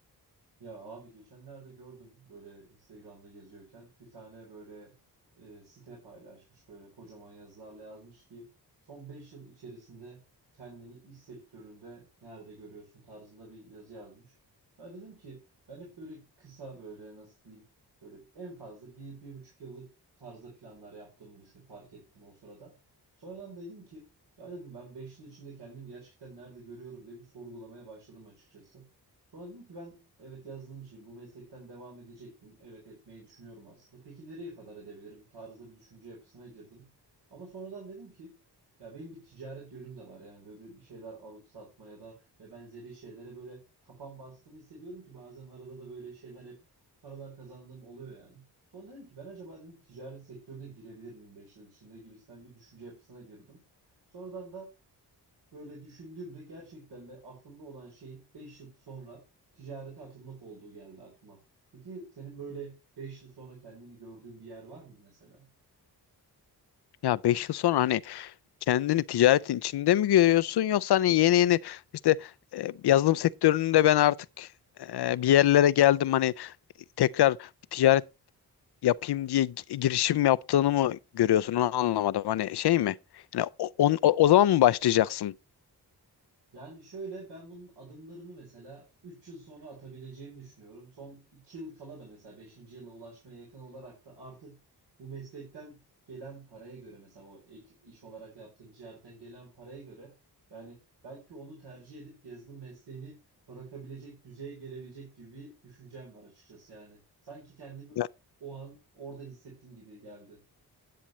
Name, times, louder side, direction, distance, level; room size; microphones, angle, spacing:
voice 1, 0.6-5.0 5.4-8.5 8.9-10.2 10.5-14.3 14.8-17.7 18.0-19.9 20.2-22.7 23.2-24.1 24.4-28.9 29.3-36.9 37.3-38.4 38.8-46.6 47.0-48.5 48.7-53.6 54.1-54.7 55.5-59.3 59.5-61.4 61.7-65.5 86.5-94.6 95.0-100.2 100.5-103.2 103.5-108.0 108.4-110.4, right 3 dB, 80° right, 3.9 m, -47 dB
voice 2, 67.0-68.3 68.7-74.5 74.8-76.5 77.0-78.0 78.8-83.0 83.3-85.3 108.0-108.1, left 12 dB, 75° left, 0.5 m, -24 dB
10.0 x 8.5 x 3.1 m
wide cardioid pair, 85°, 41 cm